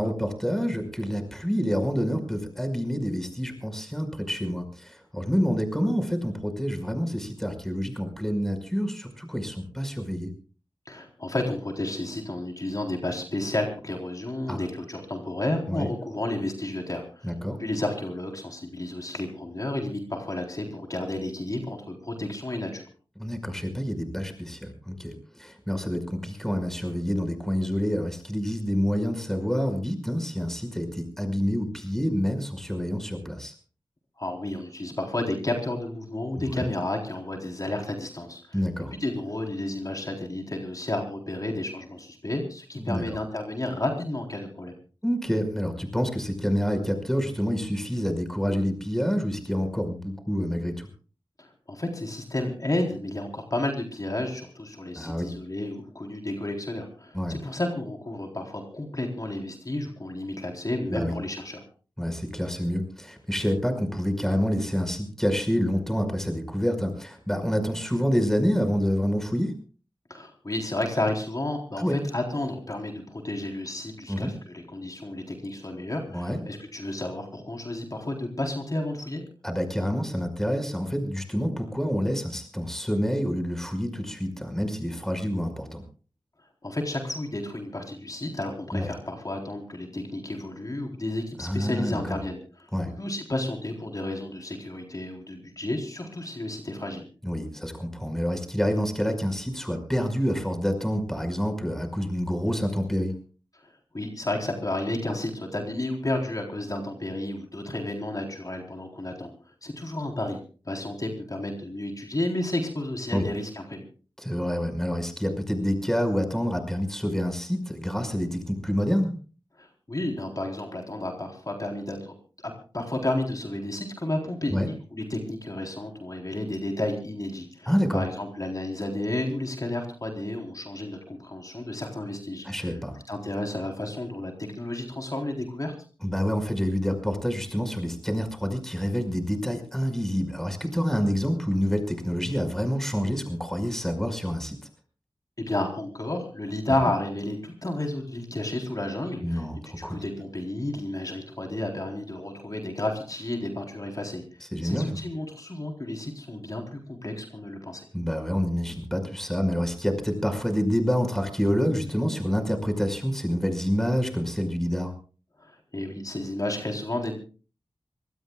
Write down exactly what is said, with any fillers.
Un reportage que la pluie et les randonneurs peuvent abîmer des vestiges anciens près de chez moi. Alors je me demandais comment en fait on protège vraiment ces sites archéologiques en pleine nature, surtout quand ils sont pas surveillés. En fait, on protège ces sites en utilisant des bâches spéciales contre l'érosion, des Ah, clôtures temporaires ou en ouais, recouvrant les vestiges de terre. d'accord. Puis les archéologues sensibilisent aussi les promeneurs et limitent parfois l'accès pour garder l'équilibre entre protection et nature. D'accord, je savais pas, il y a des bâches spéciales. Ok. Mais alors ça doit être compliqué quand même à surveiller dans des coins isolés. Alors est-ce qu'il existe des moyens de savoir vite hein, si un site a été abîmé ou pillé, même sans surveillance sur place? Alors oui, on utilise parfois des capteurs de mouvement ou des Ouais, caméras qui envoient des alertes à distance. Et d'accord. puis des drones et des images satellites aident aussi à repérer des changements suspects, ce qui permet D'accord. d'intervenir rapidement en cas de problème. Ok, mais alors tu penses que ces caméras et capteurs, justement, ils suffisent à décourager les pillages ou est-ce qu'il y a encore beaucoup euh, malgré tout? En fait, ces systèmes aident, mais il y a encore pas mal de pillages, surtout sur les Ah sites oui, isolés ou connus des collectionneurs. C'est ouais, pour ça qu'on recouvre parfois complètement les vestiges ou qu'on limite l'accès, bah même pour oui. les chercheurs. Ouais, c'est clair, c'est mieux. Mais je savais pas qu'on pouvait carrément laisser un site caché longtemps après sa découverte, hein. Bah, on attend souvent des années avant de vraiment fouiller? Oui, c'est vrai que ça arrive souvent. Bah, Ah en ouais? fait, attendre permet de protéger le site jusqu'à ce Mhm. que les conditions ou les techniques soient meilleures. Ouais. Est-ce que tu veux savoir pourquoi on choisit parfois de patienter avant de fouiller? Ah bah carrément, ça m'intéresse. En fait, justement, pourquoi on laisse un site en sommeil au lieu de le fouiller tout de suite, hein, même s'il est fragile ou important? En fait, chaque fouille détruit une partie du site, alors on Ouais. préfère parfois attendre que les techniques évoluent ou que des équipes Ah, spécialisées d'accord. interviennent. On Ouais. peut aussi patienter pour des raisons de sécurité ou de budget, surtout si le site est fragile. Oui, ça se comprend. Mais alors, est-ce qu'il arrive dans ce cas-là qu'un site soit perdu à force d'attendre, par exemple, à cause d'une grosse intempérie? Oui, c'est vrai que ça peut arriver qu'un site soit abîmé ou perdu à cause d'intempéries ou d'autres événements naturels pendant qu'on attend. C'est toujours un pari. Patienter peut permettre de mieux étudier, mais ça expose aussi à des Oui. risques imprévus. C'est vrai, ouais. Mais alors, est-ce qu'il y a peut-être des cas où attendre a permis de sauver un site grâce à des techniques plus modernes? Oui, ben, par exemple, attendre a parfois permis d'attendre- a parfois permis de sauver des sites comme à Ouais. Pompéi, où les techniques récentes ont révélé des détails inédits. Ah, Par d'accord. exemple, l'analyse A D N ou les scanners trois D ont changé notre compréhension de certains vestiges. Ah, je savais Tu pas. t'intéresses à la façon dont la technologie transforme les découvertes? Bah ouais, en fait, j'avais vu des reportages justement sur les scanners trois D qui révèlent des détails invisibles. Alors, est-ce que tu aurais un exemple où une nouvelle technologie a vraiment changé ce qu'on croyait savoir sur un site? Eh bien, encore, le lidar a révélé tout un réseau de villes cachées sous la jungle. Non, Et puis trop du cool. côté de Pompéi, l'imagerie trois D a permis de retrouver des graffitis et des peintures effacées. C'est Ces génial. outils montrent souvent que les sites sont bien plus complexes qu'on ne le pensait. Bah ouais, on n'imagine pas tout ça. Mais alors, est-ce qu'il y a peut-être parfois des débats entre archéologues justement sur l'interprétation de ces nouvelles images comme celle du lidar? Et oui, ces images créent souvent des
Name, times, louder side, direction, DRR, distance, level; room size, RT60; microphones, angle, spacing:
voice 1, 0.0-10.3 14.5-14.6 15.7-15.9 17.2-17.6 23.2-33.5 36.4-36.7 38.5-38.9 42.8-43.2 45.0-50.9 54.9-55.4 57.1-57.4 60.9-61.2 62.0-69.6 71.8-72.0 74.1-74.3 76.1-76.4 79.4-85.8 88.7-88.9 91.4-92.2 92.7-92.9 97.2-103.1 113.1-113.3 114.2-119.1 124.5-124.7 127.7-128.0 132.4-133.0 136.0-144.6 149.2-150.0 154.5-155.0 157.9-164.9, equal, 5° left, 6 dB, 5.5 m, -27 dB
voice 2, 10.9-17.3 17.6-22.8 34.2-38.6 38.9-44.7 51.4-61.7 70.1-79.2 86.6-92.7 93.0-97.1 103.6-109.3 109.6-113.9 119.6-122.1 122.4-132.8 133.1-135.7 145.4-154.2 154.6-157.8 165.4-167.1, left 1 dB, 40° left, 2 dB, 3.9 m, -32 dB
25.5 x 19.5 x 2.4 m, 0.37 s
cardioid pair, 40°, 9 cm